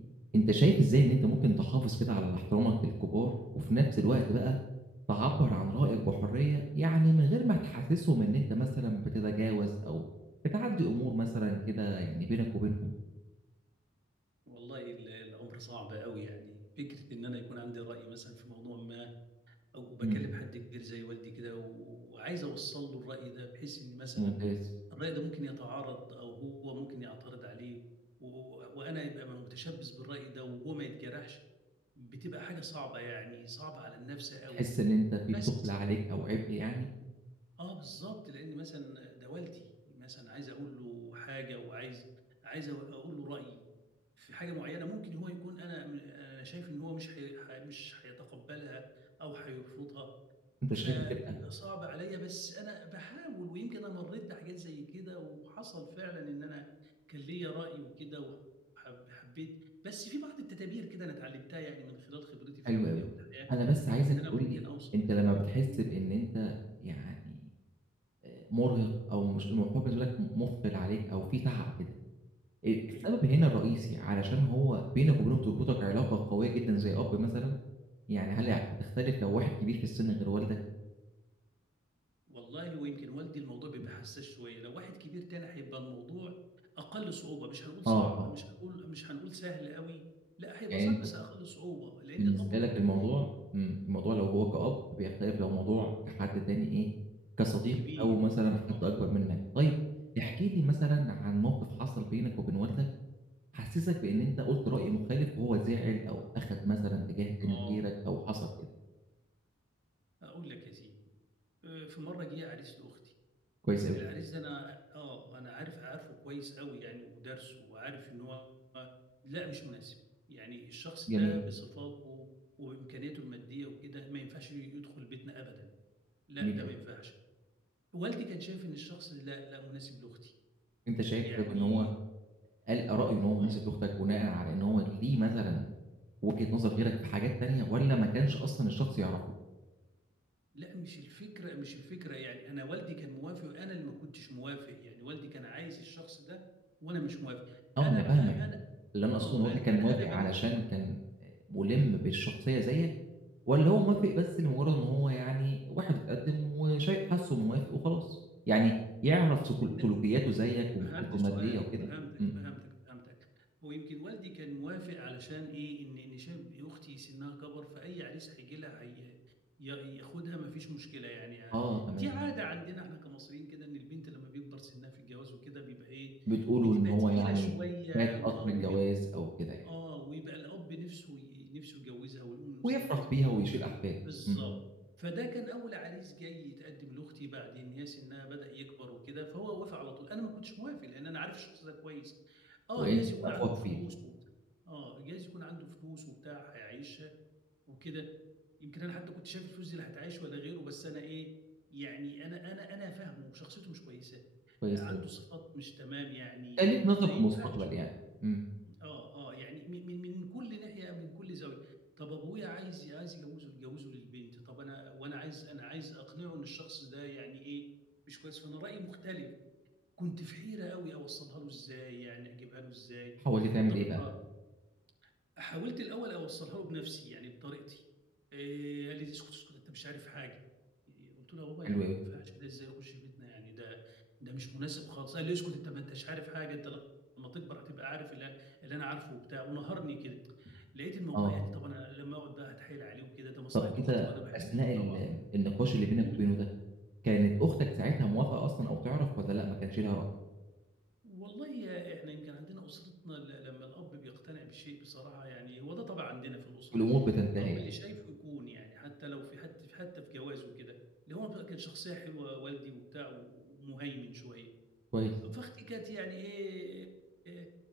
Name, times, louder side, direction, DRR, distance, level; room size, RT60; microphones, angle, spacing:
voice 1, 0.3-4.6 5.1-10.0 10.5-12.9 20.0-20.2 24.2-24.6 34.6-35.4 35.6-36.9 50.6-51.3 62.7-63.0 63.5-64.6 64.9-66.5 66.8-67.4 68.2-71.9 72.6-72.8 73.0-77.6 78.1-80.6 87.9-88.3 90.7-90.9 92.2-93.2 93.5-96.9 97.4-99.7 100.2-102.9 103.5-108.4 113.7-114.0 121.1-121.3 126.4-126.7 130.9-131.9 132.7-135.7 136.2-139.2 147.8-148.3 148.9-151.0 151.5-152.9 153.5-158.2 158.5-158.7 159.0-161.6 162.2-162.3 171.5-172.1 176.3-177.5 177.9-179.6 182.6-183.9 184.3-184.4 192.8-193.0 193.4-193.8 204.6-205.0 206.6-207.9 208.2-208.4 223.2-224.0 231.6-231.9 241.1-241.3 243.9-244.1 244.3-246.5 247.0-250.0 256.7-257.6 264.9-265.1, right 2 dB, 40° right, 3 dB, 0.7 m, -30 dB
voice 2, 14.5-19.1 19.5-24.5 24.9-27.8 28.2-31.4 32.0-34.7 35.3-35.7 37.0-37.1 37.6-42.0 42.4-43.7 44.2-50.1 50.7-58.4 58.8-59.5 59.8-63.5 64.0-65.8 72.8-73.1 82.3-86.3 86.7-90.0 90.4-92.8 97.7-98.2 98.7-98.8 100.2-100.4 107.4-107.8 110.2-111.0 111.6-113.1 113.9-118.9 119.2-119.9 120.3-122.2 122.6-125.7 126.3-127.1 127.9-130.3 131.2-131.9 133.4-133.5 140.5-146.4 146.8-148.6 149.1-150.3 159.7-159.9 160.8-162.6 162.8-163.1 163.6-169.1 169.6-171.6 171.9-176.1 176.6-178.8 179.6-183.0 183.5-183.6 183.9-184.5 185.0-194.1 194.6-197.1 197.7-198.1 198.6-201.3 201.7-204.2 204.5-207.7 208.7-217.6 218.1-219.3 220.0-223.1 223.7-224.1 225.4-227.8 228.3-230.4 230.9-236.8 237.2-245.1 245.9-246.2 251.0-256.9 257.4-260.8 261.1-264.5 265.2-266.9 267.2-267.5, right 1 dB, 55° right, 3 dB, 1.5 m, -44 dB
21.0 x 7.6 x 2.4 m, 1.1 s
head